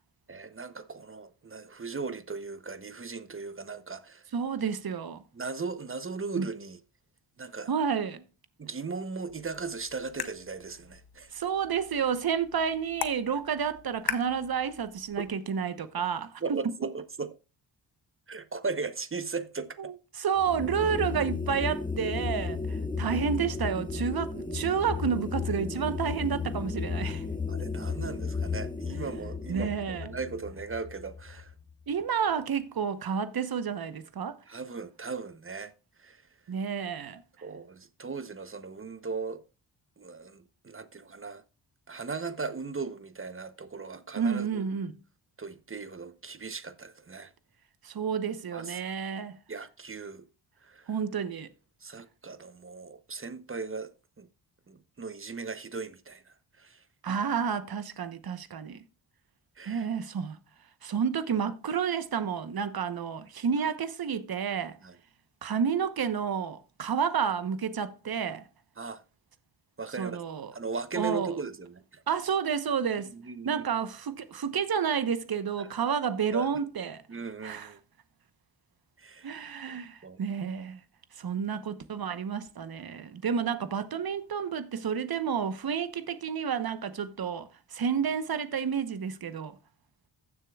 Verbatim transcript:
えーなんかこの、な不条理というか理不尽というかなんかそうですよ。謎、謎ルールになんかはい。疑問も抱かず従ってた時代ですよね。そうですよ。先輩に廊下で会ったら必ず挨拶しなきゃいけないとか。そうそうそう。声が小さいとか。そう、ルールがいっぱいあって大変でしたよ。中学、中学の部活が一番大変だったかもしれない。あれ何なんですかね。今も、今もそうじゃなねいことを願うけど、え。今は結構変わってそうじゃないですか？多分、多分ね、ね当時、当時のその運動、うん、なんていうのかな、花形運動部みたいなところはえ。必うんうんずうん。と言っていいほど厳しかったですね。そうですよバスケ、ね。野球、本当に。サッカーのもう先輩が、のいじめがひどいみたいな。ああ、確かに確かに。ええ、そう。その時真っ黒でしたもん。なんかあの、日に焼けすぎて、はい。髪の毛の皮がむけちゃって、あ、わかりそます。あの、の、分け目のとこでお、すよね。あ、そうです、そうでうんす。なんか、ふけ、ふけじゃないですけど、皮がベロンって。うんうんうん。ねえ、そんなこともありましたね。でもなんかバドミントン部ってそれでも雰囲気的にはなんかちょっと洗練されたイメージですけど、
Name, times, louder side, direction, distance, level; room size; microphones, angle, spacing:
voice 1, 0.3-4.3 5.3-6.8 7.4-7.7 8.6-11.3 15.2-15.3 16.4-17.4 18.3-19.8 27.5-31.5 34.5-35.7 36.0-36.2 37.4-39.4 40.0-41.4 41.9-44.7 45.4-47.3 48.5-48.8 49.1-50.3 50.6-50.9 51.8-54.3 54.7-56.8 59.6-59.9 64.8-65.0 68.8-69.0 69.8-70.2 70.5-72.0 73.1-73.6 75.6-75.7 76.3-76.5 77.1-77.8 79.0-79.3 80.0-80.2, right 4 dB, 30° right, 0.8 m, -38 dB
voice 2, 4.3-5.2 6.3-6.4 7.7-8.2 11.3-16.7 19.8-27.2 29.5-30.1 31.9-34.4 36.5-37.2 44.2-45.0 47.8-49.4 50.9-51.5 57.0-58.8 59.6-60.4 60.8-64.8 65.4-68.5 70.0-70.5 70.9-71.4 72.1-73.1 73.4-77.0 77.4-77.7 79.2-80.8 81.2-89.6, right 7 dB, 50° right, 1.0 m, -30 dB
sound 1, 9.3-15.3, left 8 dB, 55° left, 1.0 m, -41 dB
sound 2, 20.4-31.7, left 4 dB, 10° left, 1.2 m, -34 dB
15.5 x 6.8 x 2.3 m
cardioid pair, 60°, 46 cm